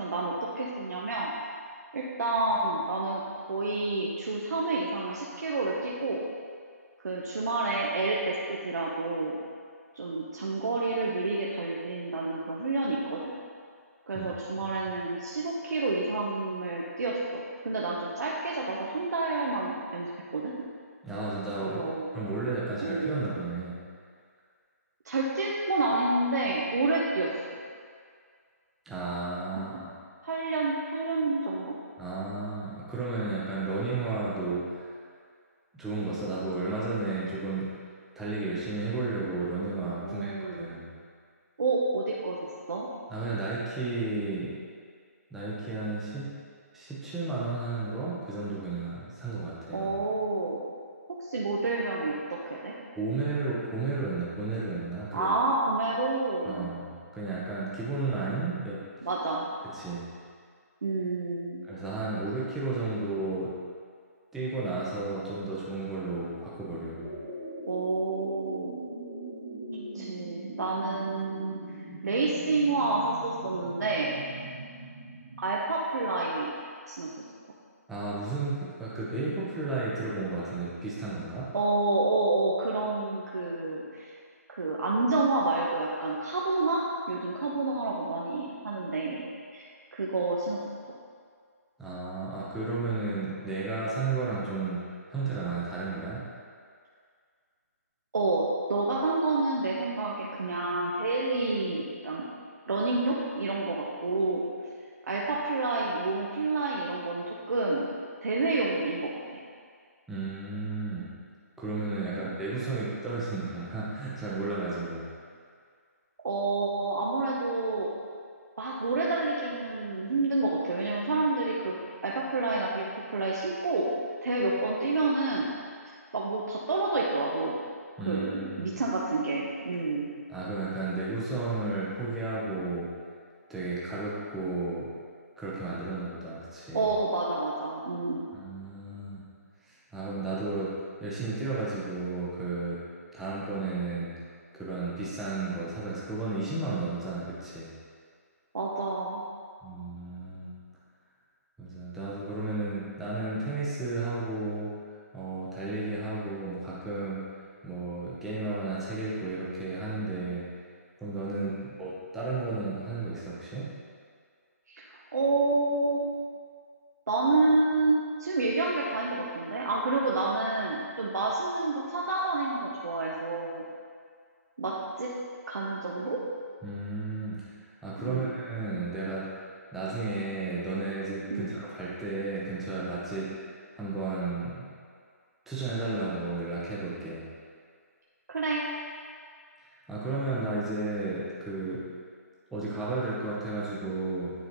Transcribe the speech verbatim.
난 어떻게 씻냐면 일단 나는 거의 주 삼 회 이상은 십 킬로미터를 뛰고 그 주말에 엘에스디라고 좀 장거리를 느리게 달린다는 그런 훈련이 있거든. 그래서 음. 주말에는 십오 킬로미터 이상을 뛰었어. 근데 난 좀 짧게 잡아서 한 달만 연습했거든. 아, 진짜로? 그래서 그럼 원래 약간 잘 음, 뛰었나 보네. 잘 뛰는 건 아닌데 오래 뛰었어. 한 아, 팔 년, 팔 년 정도? 아, 그러면 약간 러닝화도 좋은 거 써? 나도 얼마 전에 조금 달리기 열심히 해보려고 러닝화 오, 구매했거든. 어, 어디 거 샀어? 아, 그냥 나이키, 나이키 한 십, 십칠만 원 하는 거? 그 정도 그냥 산 것 같아. 어, 혹시 모델명이 어떻게 돼? 보메로, 보메로였나? 보네로였나? 그랬, 아, 보메로. 어, 그냥 약간 기본 라인? 몇, 맞아. 그치. 음, 그래서 한 오백 킬로미터 정도 뛰고 나서 좀 더 좋은 걸로 바꿔보려고. 오, 좋지. 나는 레이싱화 샀었었는데, 알파플라이 신었었어. 아, 무슨, 그, 아, 그 베이퍼플라이 들어본 것 같은데 비슷한 건가? 어, 어, 어, 그런 그, 그 안정화 말고 약간 카보나? 요즘 카보나라고 많이 하는데, 그거 신었었어. 아, 아, 그러면은 내가 산 거랑 좀 형태가 많이 다른 거야? 어, 너가 산 거는 내 생각에 그냥 데일리랑 러닝용? 이런 거 같고, 알파플라이, 롱플라이 이런 거는 조금 대회용인 것 같아. 음, 그러면은 약간 내구성이 떨어지는 건가? 잘 몰라가지고. 어, 아무래도 막 오래 달리기는 힘든 것 같아. 왜냐면 사람들이 그 알파플라이나 베이퍼플라이 신고 대회 몇 번 뛰면은 막 뭐 다 떨어져 있더라고. 그 음, 밑창 같은 게. 음, 아, 그럼 약간 내구성을 포기하고 되게 가볍고 그렇게 만들었나 보다. 그치? 어, 맞아, 맞아. 음, 아, 아, 그럼 나도 열심히 뛰어가지고, 그, 다음번에는 그런 비싼 거 사봐야지. 그거는 이십만 원 넘잖아, 그치? 맞아. 음, 맞아. 나도 그러면은 나는 테니스 하고, 어, 달리기 하고, 뭐 가끔 뭐 게임하거나 책 읽고 이렇게 하는데, 그럼 너는 뭐 다른 거는 하는 거 있어, 혹시? 어, 나는 지금 얘기한 게 다인 것 같은데? 아, 그리고 나는 좀 맛있는 거 찾아다니는 거 좋아해서 맛집 가는 정도? 음, 아, 음, 그러면은 내가 나중에 너네 집 음. 근처로 갈 때 근처에 맛집 한번 추천해달라고 연락해볼게. 그래. 아, 그러면 나 이제 그 어디 가봐야 될 것 같아가지고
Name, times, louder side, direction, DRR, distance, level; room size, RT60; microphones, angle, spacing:
voice 1, 0.0-1.3 1.9-6.2 7.0-9.4 10.0-13.3 14.1-20.5 21.6-22.2 22.8-23.2 25.0-27.3 29.5-29.8 30.2-31.7 40.0-40.6 41.6-42.4 42.7-42.9 49.7-50.6 51.1-52.7 55.1-56.7 59.0-59.5 60.8-61.7 67.7-68.8 69.9-71.6 72.0-74.2 75.4-76.5 76.9-77.1 81.5-84.1 84.5-89.2 89.5-89.6 89.9-90.6 98.1-102.2 102.7-104.5 105.1-107.9 108.2-109.1 112.1-112.2 116.2-117.9 118.6-121.8 122.0-123.9 124.2-125.5 126.1-127.6 128.1-130.1 136.7-138.3 148.5-149.2 161.3-161.7 164.7-166.1 167.1-173.6 174.6-175.1 175.5-176.2 178.0-178.3 181.3-181.5 188.3-188.6, right 2 dB, 85° right, -4 dB, 0.9 m, -29 dB
voice 2, 21.0-21.8 22.1-23.8 28.9-29.9 32.0-34.9 35.7-37.7 38.2-40.9 43.1-44.6 45.3-46.3 46.7-50.1 53.0-55.3 56.5-58.8 59.7-60.1 61.7-63.5 64.3-67.1 77.9-81.5 91.8-94.8 95.1-96.2 110.1-111.1 111.6-115.0 128.0-128.8 130.3-132.9 133.5-134.9 135.4-136.9 138.3-139.2 139.7-140.7 141.0-142.8 143.1-144.1 144.5-147.7 149.6-150.5 151.6-154.7 155.1-157.2 157.6-160.4 161.0-163.7 176.6-177.4 177.8-179.3 179.7-183.3 183.8-184.7 185.5-187.2 189.9-191.8 192.5-194.3, right 3 dB, 5° right, -8 dB, 0.6 m, -33 dB
sound 1, 66.9-75.5, right 2 dB, 35° right, 1.0 m, -40 dB
9.2 x 3.9 x 3.0 m, 2.1 s
hypercardioid pair, 170°, 9 cm